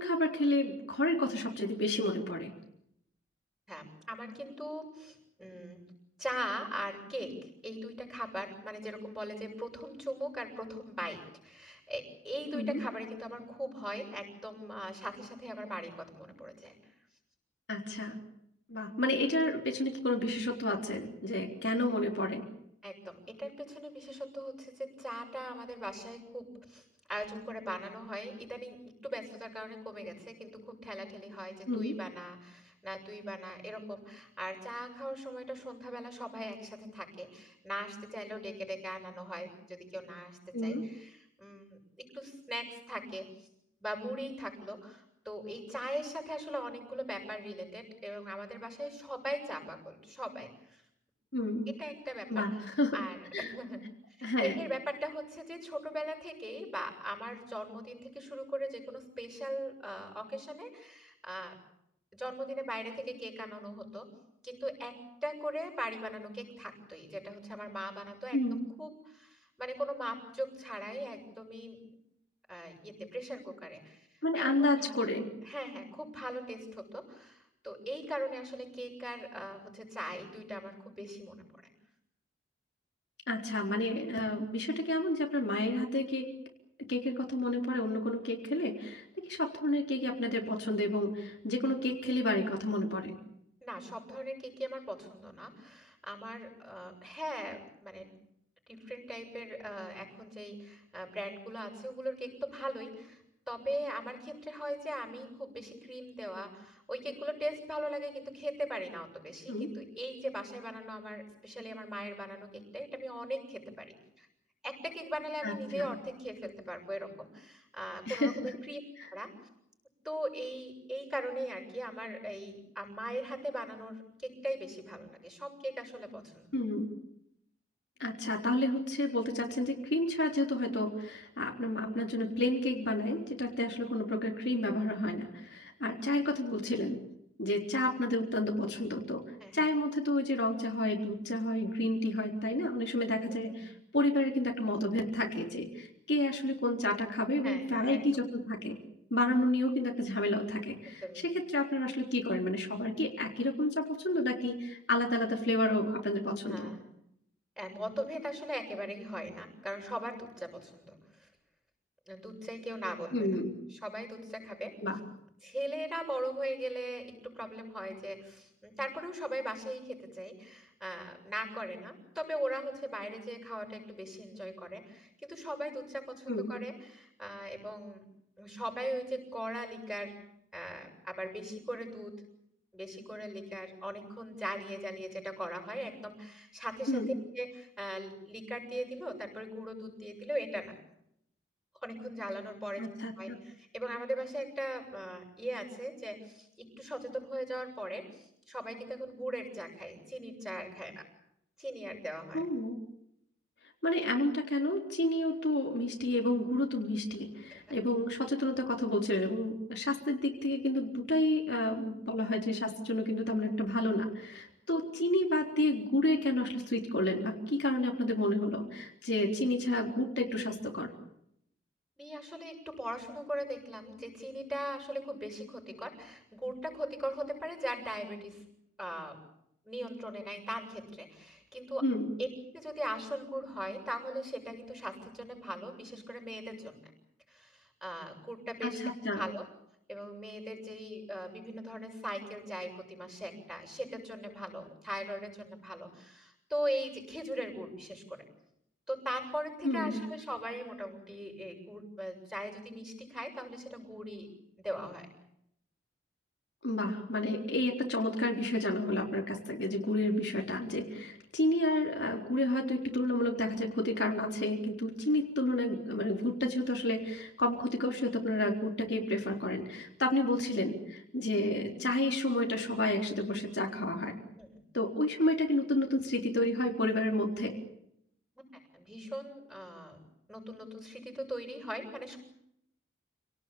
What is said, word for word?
খাবার খেলে ঘরের কথা সবচাইতে বেশি মনে পড়ে? হ্যাঁ, আমার কিন্তু উম চা আর কেক এই দুই টা খাবার মানে যেরকম বলে যে প্রথম চুমুক আর প্রথম বাইট এ এই দুই টা হুম। খাবারে কিন্তু আমার খুব হয়। একদম আ সাথে, সাথে আমার বাড়ির কথা মনে পড়ে যায়। আচ্ছা। বাহ! মানে এটার পেছনে কি কোনো বিশেষত্ব আছে? যে কেন মনে পড়ে? একদম। এটার পেছনে বিশেষত্ব হচ্ছে যে চাটা আমাদের বাসায় খুব আয়োজন করে বানানো হয়। ইদানিং একটু ব্যস্ততার কারণে কমে গেছে। কিন্তু খুব ঠেলাঠেলি হয় যে হুম। তুই বানা, না তুই বানা এরকম। আর চা খাওয়ার সময়টা সন্ধ্যাবেলা সবাই একসাথে থাকে। না আসতে চাইলেও ডেকে, ডেকে আনানো হয় যদি কেউ না আসতে হুম। চায়। উম একটু স্ন্যাকস থাকে বা মুড়ি থাকলো। তো এই চায়ের সাথে আসলে অনেকগুলো ব্যাপার রিলেটেড এবং আমাদের বাসায় সবাই চা পাগল, সবাই। হুম। এটা একটা ব্যাপার। বাহ! আর হ্যাঁ। কেকের ব্যাপারটা হচ্ছে যে ছোটবেলা থেকেই বা আমার জন্মদিন থেকে শুরু করে যেকোনো স্পেশাল আ অকেশন এ আ জন্মদিনে বাইরে থেকে কেক আনানো হতো। কিন্তু একটা করে বাড়ি বানানো কেক থাকতই। যেটা হচ্ছে আমার মা বানাতো হুম। একদম খুব মানে কোনো মাপজোক ছাড়াই একদমই আ ইয়েতে প্রেশার কুকারে। মানে আ খুব আন্দাজ ভালো করে। হ্যাঁ, হ্যাঁ, খুব ভালো টেস্ট হতো। তো এই কারণে আসলে কেক আর আ হচ্ছে চা এই দুই টা আমার খুব বেশি মনে পড়ে। আচ্ছা মানে আ বিষয়টা কেমন যে আপনার মায়ের হাতের কেক কেকের কথা মনে পড়ে অন্য কোনো কেক খেলে? নাকি সব ধরনের কেকই আপনাদের পছন্দ এবং যেকোনো কেক খেলেই বাড়ির কথা মনে পড়ে? না, সব ধরনের কেকই আমার পছন্দ না। আমার আ হ্যাঁ, মানে ডিফারেন্ট টাইপের আ এখন যেই আ ব্র্যান্ড গুলো আছে ওগুলোর কেক তো ভালোই। তবে আমার ক্ষেত্রে হয় যে আমি খুব বেশি ক্রিম দেওয়া, ওই কেকগুলো টেস্ট ভালো লাগে কিন্তু খেতে পারি না অত বেশি। হুম। কিন্তু এই যে বাসায় বানানো আমার স্পেশালি আমার মায়ের বানানো কেকটা এটা আমি অনেক খেতে পারি। একটা কেক বানালে আমি আচ্ছা। নিজেই অর্ধেক খেয়ে ফেলতে পারবো এরকম। আ কোন রকমের ক্রিম ছাড়া। তো এই, এই কারণেই আরকি আমার এই আ মায়ের হাতে বানানোর কেকটাই বেশি ভালো লাগে। সব কেক আসলে পছন্দ। হুম। আচ্ছা তাহলে হচ্ছে বলতে চাচ্ছেন যে ক্রিম ছাড়া যেহেতু হয়তো আ আপনার মা আপনার জন্য প্লেন কেক বানায় যেটাতে আসলে কোনো প্রকার ক্রিম ব্যবহার হয় না। আর চায়ের কথা বলছিলেন যে চা আপনাদের অত্যন্ত পছন্দ। তো হ্যাঁ, হ্যাঁ। চায়ের মধ্যে তো ওই যে রং চা হয়, দুধ চা হয়, গ্রিন টি হয়, তাই না? অনেক সময় দেখা যায় পরিবারের কিন্তু একটা মতভেদ থাকে যে কে আসলে কোন চাটা খাবে এবং হ্যাঁ, হ্যাঁ, ভ্যারাইটি একদম। যখন থাকে বানানো নিয়েও কিন্তু একটা ঝামেলাও থাকে। বুঝতে পেরেছি। সেক্ষেত্রে আপনারা আসলে কি করেন? মানে সবার কি একই রকম চা পছন্দ নাকি আলাদা, আলাদা ফ্লেভারও আপনাদের পছন্দ? হ্যাঁ, অ্যা মতভেদ আসলে একেবারেই হয় না। কারণ সবার দুধ চা পছন্দ। আ দুধ চায় কেউ না বলবে হুম, না। সবাই দুধ চা খাবে। বাহ! ছেলেরা বড় হয়ে গেলে একটু প্রবলেম হয় যে উম তারপরেও সবাই বাসায়ই খেতে চায়। আ না করে না। তবে ওরা হচ্ছে বাইরে যেয়ে খাওয়াটা একটু বেশি এনজয় করে। কিন্তু সবাই দুধ চা পছন্দ হুম, করে। আ এবং সবাই ওই যে কড়া লিকার, আ আবার বেশি করে দুধ, বেশি করে লিকার অনেকক্ষণ জ্বালিয়ে, জ্বালিয়ে যেটা করা হয় একদম সাথে, হুম, সাথে যে আ লিকার দিয়ে দিল, তারপরে গুঁড়ো দুধ দিয়ে দিল এটা না। অনেকক্ষণ জ্বালানোর পরে যেটা আচ্ছা, হয় আচ্ছা। এবং আমাদের বাসায় একটা আ ইয়ে আছে যে একটু সচেতন হয়ে যাওয়ার পরে সবাই কিন্তু এখন গুড়ের চা খায়। চিনির চা আর খায় না। চিনি আর দেওয়া হয় না। ও! মানে এমনটা কেন? চিনিও তো মিষ্টি এবং গুড়ও তো মিষ্টি এবং সচেতনতার কথা বলছিলেন এবং স্বাস্থ্যের দিক থেকে কিন্তু দুটাই আ বলা হয় যে স্বাস্থ্যের জন্য কিন্তু তেমন একটা ভালো না। তো চিনি বাদ দিয়ে গুড়ে কেন আসলে সুইচ করলেন? বা কি কারণে আপনাদের মনে হলো যে চিনি ছাড়া গুড়টা একটু স্বাস্থ্যকর? আমি আসলে একটু পড়াশোনা করে দেখলাম যে চিনিটা আসলে খুব বেশি ক্ষতিকর। গুড়টা ক্ষতিকর হতে পারে যার ডায়াবেটিস আ নিয়ন্ত্রণে নাই তার ক্ষেত্রে। কিন্তু হুম, এমনিতে যদি আসল গুড় হয় তাহলে সেটা কিন্তু স্বাস্থ্যের জন্য ভালো, বিশেষ করে মেয়েদের জন্যে। আ গুড়টা বেশ আচ্ছা, আচ্ছা। ভালো এবং মেয়েদের যেই আ বিভিন্ন ধরনের সাইকেল যায় প্রতি মাসে একটা, সেটার জন্যে ভালো, থাইরয়েড এর জন্য ভালো। তো এই যে খেজুরের গুড় বিশেষ করে। তো তারপরের থেকে হুম, আসলে সবাই মোটামুটি এ গুড় আ চায়ে যদি মিষ্টি খায় তাহলে সেটা গুড়ই দেওয়া হয়। বাহ! মানে এই একটা চমৎকার বিষয় জানা হলো আপনার কাছ থেকে যে গুড়ের বিষয়টা যে চিনি আর আ গুড়ে হয়তো একটু তুলনামূলক দেখা যায় ক্ষতির কারণ আছে। কিন্তু চিনির তুলনায় আ মানে গুড়টা যেহেতু আসলে কম ক্ষতিকর সেহেতু আপনারা গুড়টাকেই প্রেফার করেন। তো আপনি বলছিলেন যে চায়ের সময়টা সবাই একসাথে বসে চা খাওয়া হয়। হুম। তো ওই সময়টা কি নতুন, নতুন স্মৃতি তৈরি হয় পরিবারের মধ্যে? হ্যাঁ, ভীষণ আ নতুন, নতুন স্মৃতি তো তৈরি হয়। মানে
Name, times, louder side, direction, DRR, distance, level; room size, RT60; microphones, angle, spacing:
voice 1, 0.0-2.5 12.5-12.8 17.7-18.2 18.7-22.4 31.7-31.9 40.5-40.8 51.3-51.8 52.3-53.0 53.3-53.5 54.2-54.6 68.3-68.7 74.2-75.3 83.3-86.3 86.9-93.2 109.5-109.7 115.4-116.0 118.1-118.5 126.5-126.9 128.0-137.0 137.4-139.2 139.5-148.8 149.1-156.7 163.1-163.6 164.8-165.0 176.3-176.6 186.9-187.1 192.8-193.4 202.3-202.8 203.8-220.9 231.8-232.1 238.6-239.2 249.6-250.0 256.6-274.2 274.7-277.6, left 1 dB, 70° left, 2 dB, 4.0 m, -31 dB
voice 2, 3.7-5.8 6.2-16.8 22.8-43.5 43.8-50.8 51.7-52.4 52.9-53.9 54.2-61.5 62.2-64.1 64.4-71.9 72.5-74.1 74.3-75.0 75.4-77.4 77.6-81.7 93.6-98.1 98.7-103.2 103.5-114.3 114.6-118.8 119.1-119.3 120.0-126.5 139.4-139.7 142.1-142.2 143.4-143.6 147.4-148.2 150.9-151.3 156.5-156.8 157.6-161.3 162.1-163.4 163.7-164.8 165.4-178.0 178.4-180.2 180.5-182.2 182.7-190.7 191.8-192.9 193.2-201.0 201.6-202.4 207.5-207.6 222.0-228.4 228.8-229.2 229.6-231.8 232.2-236.9 237.3-238.8 239.1-239.5 239.9-248.2 248.9-254.3 254.6-255.1 274.4-274.6 278.7-280.0 280.3-282.2, equal, 5° right, 2 dB, 7.5 m, -40 dB
29.0 x 18.5 x 8.9 m, 0.75 s
head